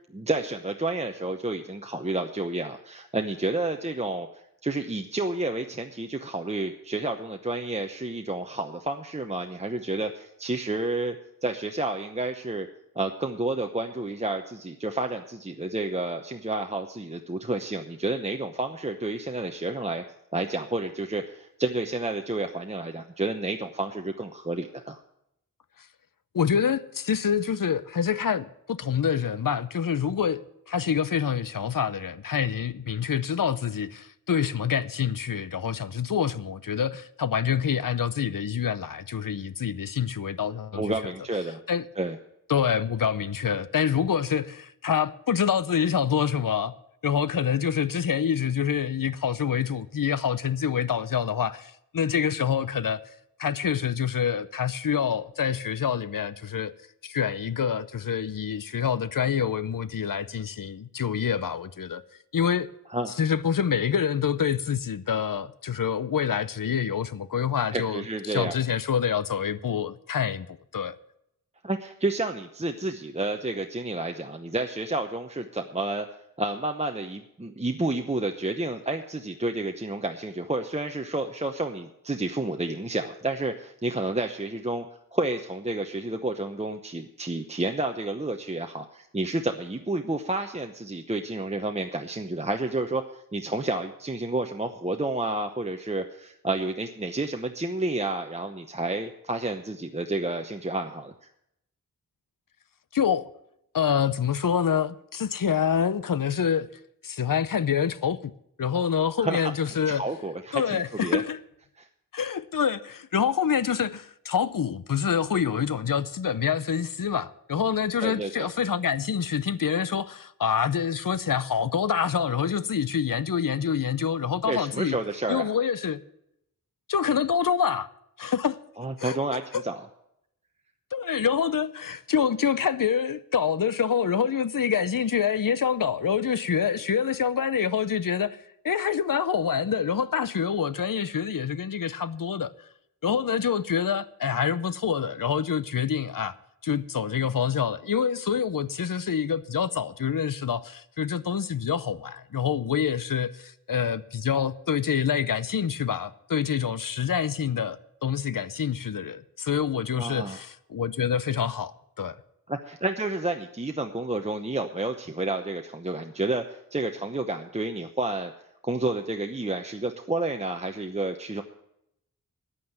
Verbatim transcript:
在选择专业的时候就已经考虑到就业了。呃，你觉得这种就是以就业为前提去考虑学校中的专业是一种好的方式吗？你还是觉得其实在学校应该是呃更多的关注一下儿自己，就发展自己的这个兴趣爱好、自己的独特性？你觉得哪种方式对于现在的学生来来讲，或者就是针对现在的就业环境来讲，你觉得哪种方式是更合理的呢？我觉得其实就是还是看不同的人吧，就是如果他是一个非常有想法的人，他已经明确知道自己对什么感兴趣，然后想去做什么，我觉得他完全可以按照自己的意愿来，就是以自己的兴趣为导向目标去选择。明确的，但对。对，目标明确。但如果是他不知道自己想做什么，然后可能就是之前一直就是以考试为主，以好成绩为导向的话，那这个时候可能他确实就是他需要在学校里面就是选一个就是以学校的专业为目的来进行就业吧，我觉得。因为啊，其实不是每一个人都对自己的就是未来职业有什么规划，确实就是这样。像之前说的要走一步看一步，对。哎，就像你自自己的这个经历来讲，你在学校中是怎么呃慢慢的一嗯一步一步的决定，哎，自己对这个金融感兴趣，或者虽然是受受受你自己父母的影响，但是你可能在学习中会从这个学习的过程中体体体验到这个乐趣也好，你是怎么一步一步发现自己对金融这方面感兴趣的？还是就是说你从小进行过什么活动啊，或者是呃有哪哪些什么经历啊，然后你才发现自己的这个兴趣爱好的？就呃，怎么说呢？之前可能是喜欢看别人炒股，然后呢，后面就是炒股还挺对，特别。对，然后后面就是炒股不是会有一种叫基本面分析嘛，然后呢，就是对对对。这非常感兴趣，听别人说啊，这说起来好高大上，然后就自己去研究研究研究，然后刚这什么时好自己，候的事儿啊？因为我也是，就可能高中吧，啊，高中还挺早。对，然后呢，就就看别人搞的时候，然后就自己感兴趣，哎，也想搞，然后就学学了相关的以后，就觉得，哎，还是蛮好玩的。然后大学我专业学的也是跟这个差不多的，然后呢就觉得，哎，还是不错的，然后就决定啊，就走这个方向了。因为所以，我其实是一个比较早就认识到，就是这东西比较好玩，然后我也是呃比较对这一类感兴趣吧，对这种实战性的东西感兴趣的人，所以我就是啊。我觉得非常好，对。那那就是在你第一份工作中，你有没有体会到这个成就感？你觉得这个成就感对于你换工作的这个意愿是一个拖累呢，还是一个驱动？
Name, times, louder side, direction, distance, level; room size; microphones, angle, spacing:
voice 1, 0.1-4.3 4.6-11.2 11.4-12.7 12.9-20.0 20.3-25.0 40.7-41.6 42.0-42.2 62.9-63.1 67.7-68.6 71.6-76.1 76.4-84.9 85.1-101.1 109.2-111.2 111.8-111.9 118.0-118.5 124.4-125.5 128.8-129.8 160.0-160.4 162.5-168.3 168.6-171.4, right 2 dB, 20° right, 0.8 m, -30 dB
voice 2, 26.3-40.9 41.7-41.9 42.5-46.7 47.0-53.0 53.4-56.7 57.0-62.0 62.3-62.7 63.2-70.9 102.9-103.3 103.7-106.7 107.0-108.3 108.6-110.0 110.5-111.4 112.1-125.0 125.3-126.0 126.9-127.9 128.2-128.6 129.0-129.2 129.5-129.6 130.9-142.5 143.0-146.3 146.6-162.2, left 7 dB, 70° left, 0.6 m, -26 dB
9.8 x 8.5 x 9.1 m
wide cardioid pair, 50°, 34 cm